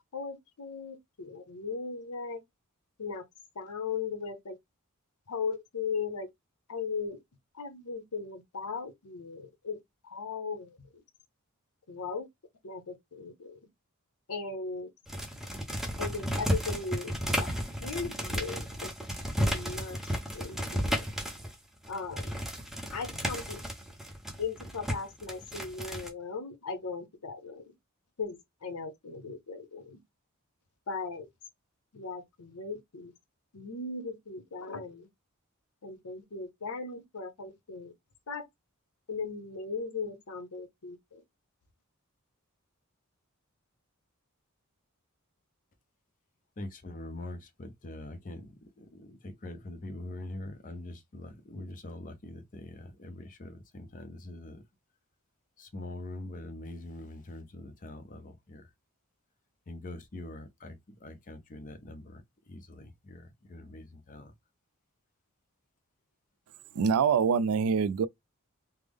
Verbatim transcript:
poetry, do you like music, you know, sound with like poetry, like I mean, everything about you is always growth and ever changing. And I think everything that's into you is um, I come into Clubhouse and I see you in a room, I go into that room because I know it's going to be a great room. But yeah, great piece, beautifully done, and thank you again for hosting such an amazing ensemble of people. Thanks for the remarks, but uh, I can't take credit for the people who are in here. I'm just we're just all lucky that they uh, everybody showed up at the same time. This is a small room, but an amazing room in terms of the talent level here. And Ghost, you are I I count you in that number easily. You're you're an amazing talent. Now I want to hear go.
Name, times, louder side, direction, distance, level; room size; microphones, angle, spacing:
voice 1, 0.1-2.4 3.0-3.2 3.5-4.6 5.3-6.3 6.7-7.2 7.5-10.9 11.9-12.3 12.6-13.6 14.3-14.9 16.0-17.5 17.8-18.9 19.4-20.0 20.3-21.2 21.9-22.3 22.9-23.6 24.4-27.6 28.2-30.0 30.9-31.3 31.9-33.1 33.5-35.1 35.8-37.9 38.3-38.5 39.1-41.2, left 4 dB, 85° left, 0.8 m, -38 dB
sound 1, 15.1-21.5 21.8-26.1, equal, ahead, 0.6 m, -33 dB
voice 2, 46.6-54.6 55.6-58.7 59.7-64.3, left 2 dB, 40° left, 0.6 m, -44 dB
voice 3, 66.8-68.1, right 6 dB, 70° right, 0.3 m, -25 dB
3.3 x 2.0 x 3.4 m
head